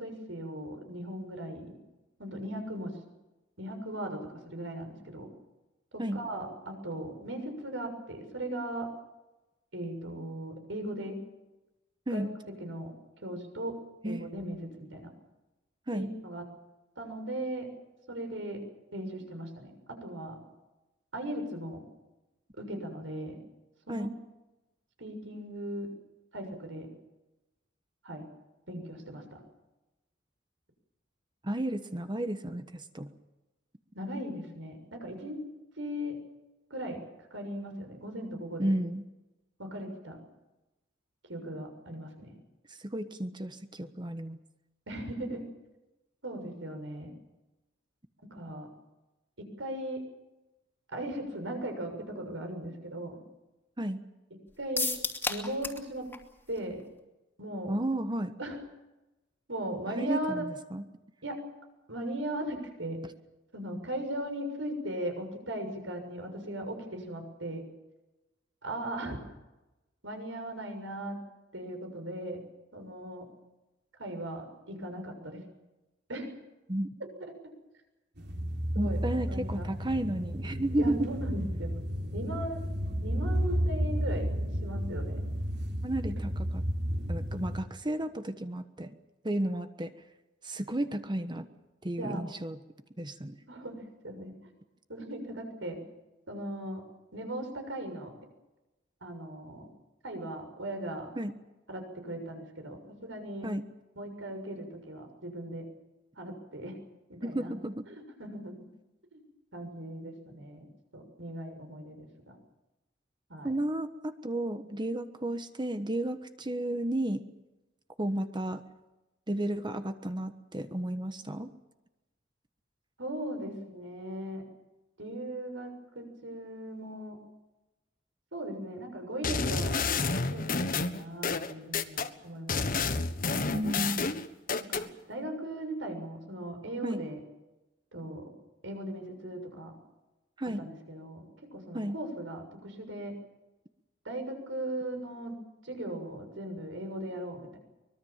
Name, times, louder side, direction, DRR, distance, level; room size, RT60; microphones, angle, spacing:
voice 1, 0.0-1.7 2.2-2.9 3.6-5.3 5.9-8.9 9.7-11.2 12.1-12.2 12.6-12.9 13.2-13.7 14.0-15.1 15.9-16.4 17.0-17.7 18.1-18.6 18.9-20.4 21.1-21.8 22.6-23.4 23.9-24.1 25.0-25.9 26.3-26.9 28.0-28.2 28.7-29.4 33.9-35.4 35.8-36.2 36.7-37.0 37.3-38.7 39.6-40.2 41.3-42.3 44.9-45.5 46.2-47.1 48.3-48.7 49.4-50.0 50.9-53.2 54.6-54.9 55.3-56.1 56.5-56.8 57.4-57.7 58.4-58.6 59.5-60.4 61.2-61.4 61.9-63.0 63.5-67.6 68.6-69.2 70.0-71.2 71.5-72.4 72.7-73.2 74.0-75.4 76.1-76.3 78.7-79.0 79.3-79.7 80.8-81.7 82.1-82.6 83.0-84.3 84.6-85.2 92.0-92.2 93.5-94.3 94.9-95.8 96.3-96.8 97.1-98.1 99.0-99.7 100.0-101.1 101.7-103.5 104.0-105.7 106.2-106.8 107.1-107.5 108.2-108.5 109.1-109.2 109.5-110.6 110.9-112.4 113.3-113.5 123.0-124.4 125.0-127.2 128.3-129.8 130.3-132.9 133.8-134.2 134.6-137.2 137.9-138.3 138.6-139.8 140.6-141.2 141.5-143.1 144.0-145.4 145.6-147.6, right 1 dB, 75° right, 5 dB, 6.8 m, -38 dB
voice 2, 31.4-33.1 38.6-39.0 42.7-44.4 53.8-54.0 57.7-58.3 59.9-60.8 76.7-76.9 78.8-81.1 85.8-86.6 87.1-88.9 89.2-89.9 90.4-91.5 91.8-92.6 93.0-93.4 101.1-101.3 103.4-103.6 107.2-107.8 113.4-117.2 118.0-118.6 119.3-121.5 133.5-134.1 136.8-137.1 140.4-140.7 141.7-142.0, right 1 dB, 25° right, 8 dB, 1.3 m, -33 dB
sound 1, 54.8-55.9 56.1-56.2 56.6-56.7, left 3 dB, 10° left, 2.9 m, -31 dB
sound 2, 78.2-87.6, equal, 60° right, 4.1 m, -32 dB
sound 3, 129.2-132.1 132.5-134.9, left 4 dB, 45° left, 1.4 m, -30 dB
24.0 x 22.0 x 7.4 m, 1.0 s
head